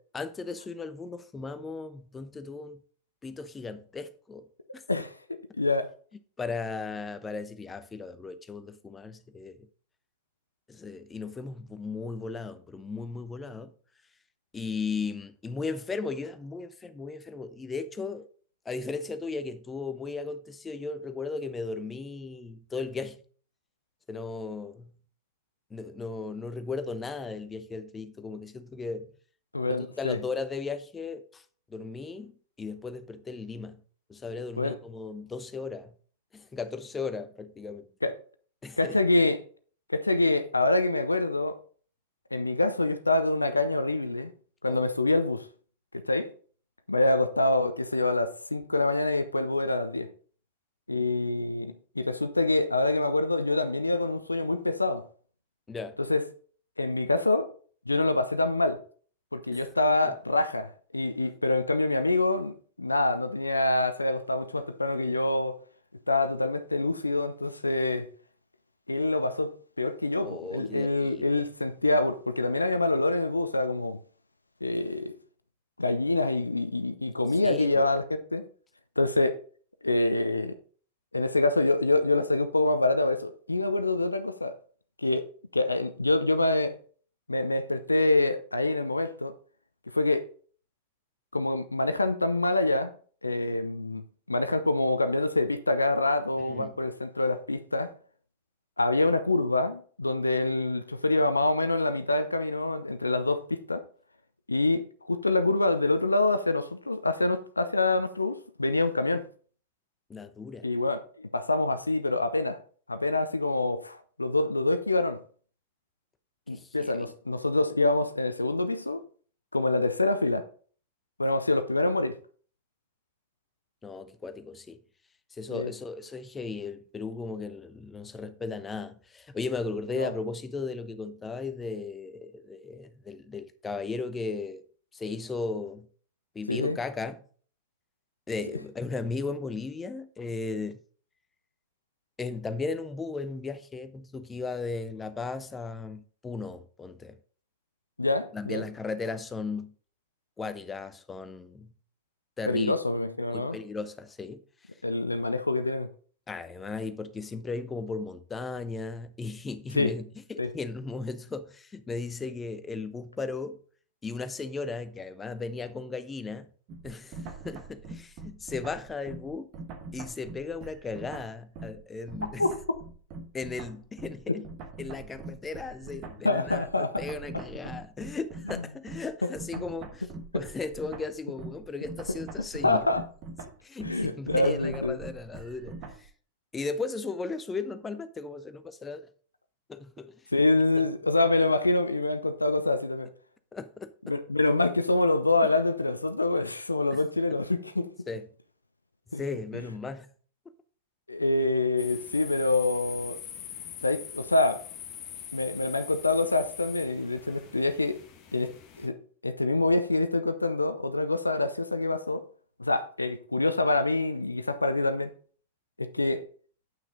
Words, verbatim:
Antes de subirnos al bus nos fumamos, ponte tú, un pito gigantesco Ya. para, para decir, ya, filo, aprovechemos de fumar. se- se- y nos fuimos muy volados, pero muy, muy volados. Y, y muy enfermo, yo era muy enfermo, muy enfermo. Y de hecho, a diferencia tuya, que estuvo muy acontecido, yo recuerdo que me dormí todo el viaje. O sea, no, no, no, no recuerdo nada del viaje del trayecto, como que siento que ponte Bueno, tú, a las dos sí. horas de viaje pf, dormí y después desperté en Lima. O sea, habría dormido Bueno, como doce horas, catorce horas prácticamente. ca- cacha que, cacha que ahora que me acuerdo, en mi caso yo estaba con una caña horrible cuando me Oh, subí al bus. ¿Cachai? Me había acostado, qué sé yo, a las cinco de la mañana y después el bus era a las diez. Y, y resulta que ahora que me acuerdo, yo también iba con un sueño muy pesado. ya. Entonces, en mi caso, yo no lo pasé tan mal, porque yo estaba raja, y, y- pero en cambio mi amigo, nada, no tenía, se había acostado mucho más temprano que yo, estaba totalmente lúcido, entonces él lo pasó peor que yo. Oh, Él, qué él, él terrible. sentía, porque también había mal olor en el bus, o sea, como eh, gallinas y, y- y- y comida que Sí, llevaba la gente. Entonces, eh, en ese caso yo, yo, yo la saqué un poco más barata por eso. Y me acuerdo de otra cosa, que, que eh, yo, yo me, me, me desperté ahí en el momento, que fue que como manejan tan mal allá, eh, manejan como cambiándose de pista cada rato, van por el centro de las pistas. Había una curva donde el chofer iba más o menos en la mitad del camino, entre las dos pistas, y justo en la curva del otro lado, hacia nosotros, hacia, nos- hacia nuestro bus, venía un camión. la dura. Y bueno, y pasamos así, pero apenas, apenas así como uf, los, dos los dos esquivaron. Qué Piensa, nos- heavy. nosotros íbamos en el segundo piso, como en la tercera fila. Bueno, hemos sido los primeros en morir. No, qué cuático, sí. Sí, eso, Sí. eso, eso es heavy. El Perú como que no se respeta nada. Oye, me acordé a No. propósito de lo que contabais de, de- del, del caballero que se hizo Sí, pipí o sí. caca. De, hay un amigo en Bolivia, eh, en- también en un bus, en un viaje, ponte tú, que iba de La Paz a Puno, ponte. ¿Ya? También las carreteras son cuáticas, son terribles, Peligroso, me imagino, muy ¿no? peligrosas, sí. El, el manejo que tienen. Además, y porque siempre hay como por montaña, y, y, me- Sí, y sí. en un momento me dice que el bus paró y una señora que además venía con gallina se baja del bus y se pega una cagada a- en, en el, en el- en la carretera, así, de la nada, se pega una cagada. Así como, estuvo que así como, "Weón, pero ¿qué está haciendo esta señora?" En medio Ya, de la sí. carretera, la dura. Y después se su- volvió a subir normalmente, como si no pasara nada. Sí, sí, sí. O sea, me lo imagino y me han contado cosas así también. Me- Menos mal que somos los dos hablando entre nosotros, güey. Somos los dos chilenos. porque- Sí, sí, menos mal. Eh, sí, pero. ¿Sabes? O sea, me, me, me han contado cosas así también. Y de hecho, en este viaje, en este, este mismo viaje que te estoy contando, otra cosa graciosa que pasó, o sea, eh, curiosa para mí y quizás para ti también, es que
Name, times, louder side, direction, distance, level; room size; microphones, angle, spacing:
voice 1, 0.1-2.8 3.2-4.5 4.7-4.8 6.4-9.7 10.7-13.7 14.5-18.3 18.6-23.2 24.1-25.0 25.7-29.1 29.7-31.4 31.7-33.8 34.1-35.9 36.3-37.9 38.6-39.0 44.7-44.8 55.7-56.0 59.5-59.7 60.0-60.2 70.2-71.4 77.4-77.9 96.4-96.8 110.1-110.7 116.5-117.1 123.8-124.8 125.3-134.6 134.9-135.9 136.3-137.2 138.3-140.8 142.2-147.2 148.3-149.7 150.4-151.7 152.4-152.7 153.3-154.4 156.3-163.6 164.0-166.5 166.8-169.5 169.9-172.5 173.3-174.5 174.8-180.1 180.3-182.9 183.6-186.1 186.5-189.1 189.7-190.2 193.5-193.9 196.9-197.0 198.1-198.3 199.2-200.1, left 4 dB, 15° left, 0.8 m, -36 dB
voice 2, 4.9-5.9 29.5-30.2 34.6-34.8 38.0-38.1 38.8-39.4 39.9-41.6 42.3-44.3 44.6-45.5 45.9-46.3 46.9-50.1 50.9-55.1 56.1-56.2 56.8-57.5 57.9-58.8 59.3-65.6 66.1-68.1 68.9-74.0 74.6-75.1 75.8-78.4 79.0-79.4 79.8-80.5 81.1-84.6 85.0-85.2 85.5-86.7 87.3-89.3 89.9-90.3 91.3-92.9 93.2-94.0 94.3-97.9 98.8-103.8 104.5-109.2 110.6-112.6 112.9-115.2 116.5-119.0 119.5-120.4 121.2-122.1 125.5-125.7 130.0-130.1 136.5-136.8 138.5-138.6 148.0-148.6 152.5-153.6 154.8-155.9 159.8-159.9 160.4-160.5 172.4-172.5 176.2-177.0 182.6-183.1 183.8-185.0 190.3-193.1 194.1-197.9 199.1-199.2 201.1-203.2 203.8-204.6 205.3-208.0 208.3-212.3 212.6-215.1 215.8-216.2, left 2 dB, 80° left, 0.6 m, -26 dB
sound 1, 166.7-171.8 172.1-186.1, right 3 dB, 40° right, 1.5 m, -43 dB
sound 2, 201.8-208.9, left 9 dB, 40° left, 1.5 m, -43 dB
9.2 x 5.9 x 3.8 m
figure-of-eight pair, 90°, 0 cm